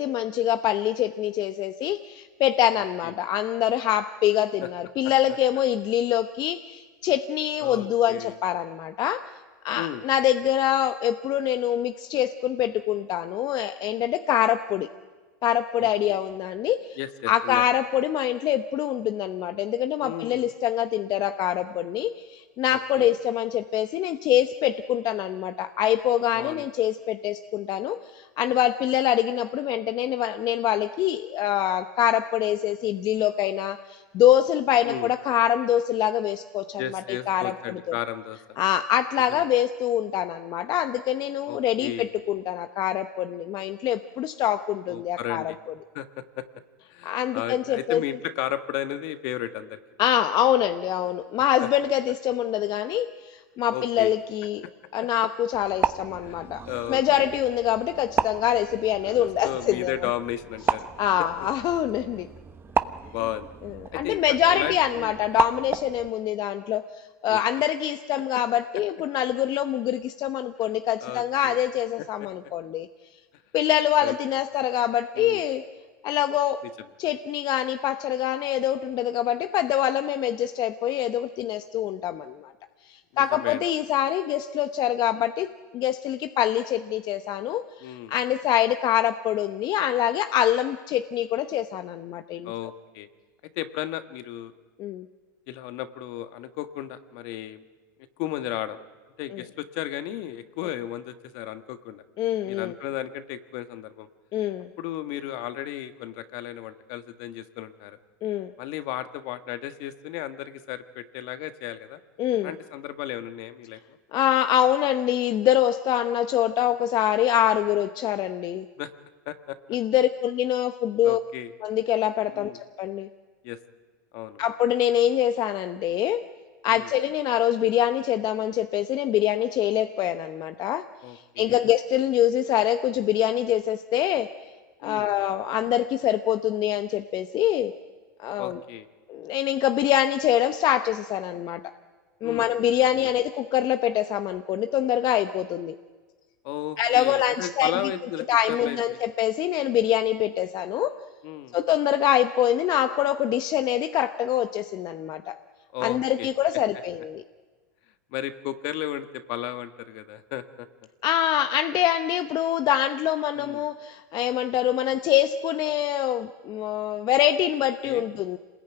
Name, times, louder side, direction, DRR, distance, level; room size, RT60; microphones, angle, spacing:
voice 1, 0.0-9.3 9.6-14.9 15.4-17.0 17.3-36.8 37.3-37.9 38.6-45.5 47.0-48.0 50.0-54.7 54.9-56.6 56.9-60.0 61.0-62.3 63.6-72.9 73.5-75.6 76.0-76.6 77.0-82.5 82.9-92.5 94.8-95.1 99.3-99.4 102.2-102.7 104.3-104.7 108.2-108.5 112.2-112.5 114.1-118.7 119.7-121.2 121.6-122.5 122.8-123.1 124.4-126.2 126.6-134.3 134.8-137.7 138.2-138.6 139.1-141.7 142.2-145.7 146.8-147.8 148.3-151.0 151.5-155.4 155.8-157.2 161.0-168.4, left 11 dB, 40° left, 9 dB, 1.0 m, -24 dB
voice 2, 7.6-8.4 9.7-10.0 15.8-16.2 17.0-17.6 20.0-20.5 22.7-23.2 26.3-26.6 34.8-35.1 36.8-38.4 39.3-39.5 41.5-42.1 44.9-45.6 45.9-46.4 46.9-49.8 51.6-51.7 53.7-54.1 54.6-54.7 56.2-56.4 56.7-57.3 59.0-60.9 63.1-63.5 63.9-65.2 67.3-67.4 70.6-70.7 71.0-71.6 74.0-74.1 75.1-75.4 83.1-83.6 87.8-88.1 92.4-93.1 93.5-94.5 95.5-97.6 98.2-98.8 99.2-102.0 102.4-104.1 104.8-108.0 108.6-112.0 112.4-113.8 118.8-118.9 119.2-119.6 121.0-121.5 122.3-122.6 123.4-123.6 124.1-124.4 126.7-126.9 131.0-131.6 134.8-135.1 138.4-138.9 142.2-142.5 143.0-143.1 146.4-149.0 151.2-151.6 155.7-156.3 158.1-160.7 163.3-163.6 167.8-168.0, left 13 dB, 60° left, 9 dB, 1.6 m, -34 dB
sound 1, 55.5-66.1, right 6 dB, 20° right, 1.1 m, -33 dB
27.0 x 20.5 x 9.2 m, 1.4 s
hypercardioid pair, 105°, 10 cm